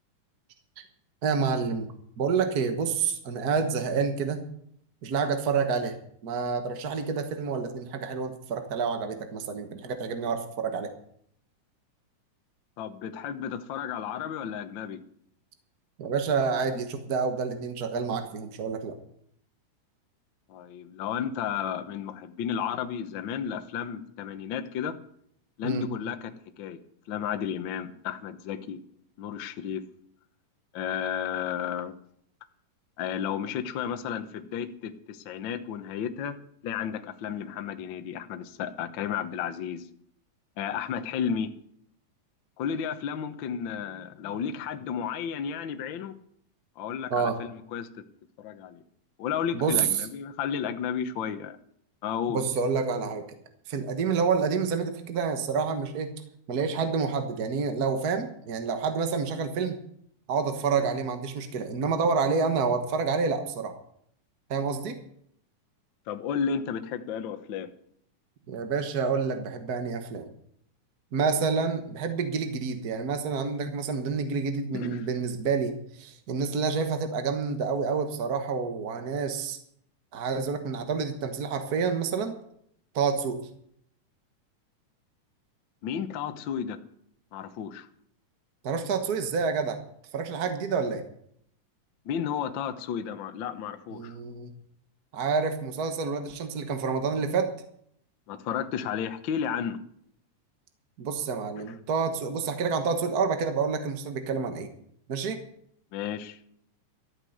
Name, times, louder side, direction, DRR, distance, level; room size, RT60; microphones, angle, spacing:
voice 1, 1.2-1.9 2.2-4.4 5.0-5.9 6.2-10.9 16.0-19.0 25.6-25.8 47.1-47.4 49.5-49.8 52.3-53.2 53.7-56.1 56.5-59.8 60.3-63.8 64.5-65.0 68.5-70.3 71.1-75.7 76.0-79.6 80.1-82.3 82.9-83.4 88.6-89.8 90.1-91.0 93.9-94.5 95.1-97.5 101.0-104.7 105.1-105.4, right 5 dB, 55° right, 7 dB, 1.0 m, -28 dB
voice 2, 12.8-15.0 20.5-25.0 25.6-26.8 27.1-28.8 29.2-29.8 30.7-31.9 33.0-39.9 40.6-41.5 42.6-46.1 46.8-47.9 48.4-48.8 49.2-51.6 52.0-52.4 66.1-67.7 74.7-75.1 85.8-86.8 87.3-87.9 92.0-94.1 98.3-99.8 101.6-101.7 105.9-106.4, left 8 dB, 80° left, 9 dB, 1.0 m, -33 dB
13.0 x 9.2 x 7.9 m, 0.67 s
omnidirectional pair, 3.7 m